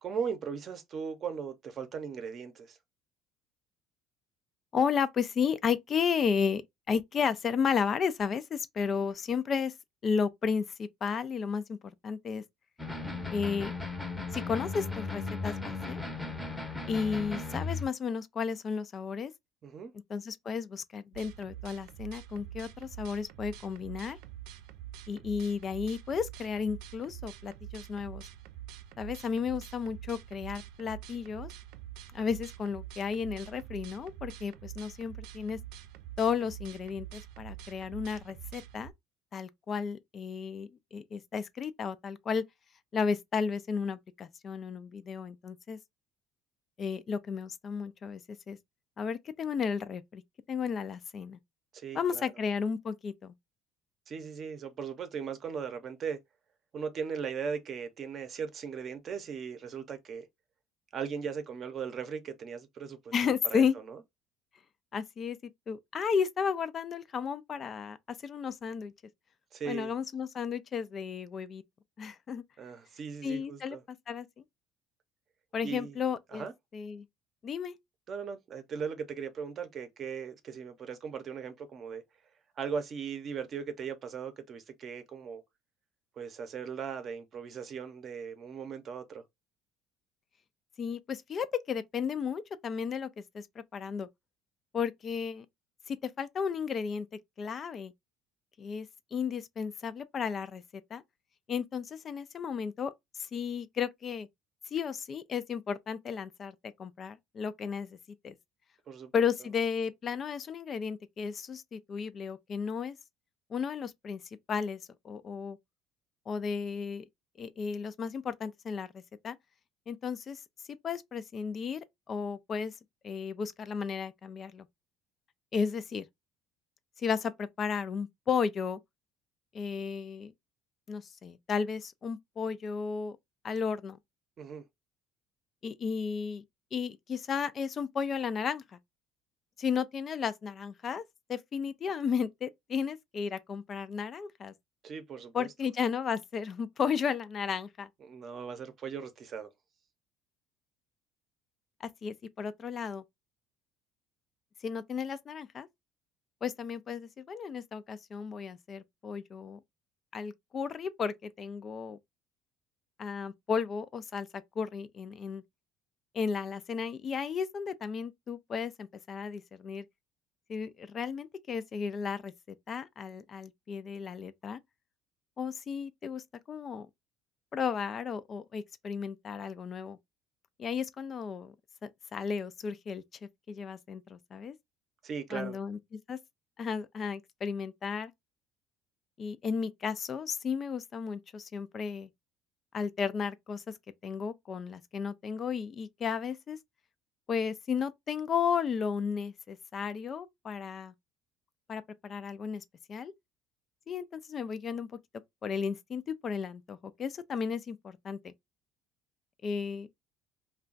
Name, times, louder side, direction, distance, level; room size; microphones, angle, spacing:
voice 1, 0.0-2.8 19.6-19.9 51.7-52.3 54.1-56.2 56.7-60.3 60.9-64.0 69.5-69.9 72.6-73.8 75.6-75.9 76.3-76.5 78.1-82.0 82.6-85.4 86.2-89.2 108.9-109.2 134.4-134.6 144.8-145.5 148.0-149.5 185.0-185.6, right 6 dB, 40° right, 0.7 m, -38 dB
voice 2, 4.7-6.6 6.9-9.7 10.0-11.8 12.0-12.4 13.3-13.7 14.3-16.0 16.9-19.3 20.1-24.2 25.1-28.3 29.0-31.5 32.1-35.6 36.2-38.9 39.3-42.4 42.9-45.8 46.8-48.2 48.5-48.6 49.0-50.2 50.5-51.4 51.9-53.3 63.1-63.7 64.9-68.9 69.7-71.6 72.0-72.4 73.2-73.8 74.1-74.3 75.5-76.4 76.7-77.0 77.4-77.8 90.8-93.1 93.3-93.5 93.7-94.1 94.7-95.5 95.9-97.1 97.4-97.9 98.6-100.6 100.9-101.0 101.5-102.9 103.2-104.3 104.7-108.0 108.2-108.4 109.1-112.9 113.5-114.2 114.5-114.8 115.0-115.6 116.3-117.0 117.4-118.9 119.2-119.4 119.9-120.4 120.8-122.7 123.0-124.7 125.5-126.1 127.0-128.8 129.5-130.3 130.9-133.2 133.4-134.0 135.6-136.4 136.7-138.8 139.6-141.0 141.3-144.5 145.3-147.9 151.8-153.0 154.6-155.7 156.4-159.6 160.1-162.0 163.0-165.4 166.1-169.8 170.5-172.3 172.7-174.6 175.4-176.9 177.5-180.0 180.6-181.5 181.8-183.0 183.5-184.6 185.3-186.2 186.6-188.1 189.2-192.1 192.7-193.7 194.0-196.6 197.3-200.9 201.7-202.6 202.9-203.1 203.9-204.9 205.4-208.3 209.4-209.9, left 6 dB, 35° left, 0.3 m, -33 dB
sound 1, 12.8-17.9, left 3 dB, 5° left, 0.7 m, -36 dB
sound 2, 21.1-38.9, right 11 dB, 80° right, 0.3 m, -46 dB
2.4 x 2.2 x 3.8 m
cardioid pair, 115°, 0 cm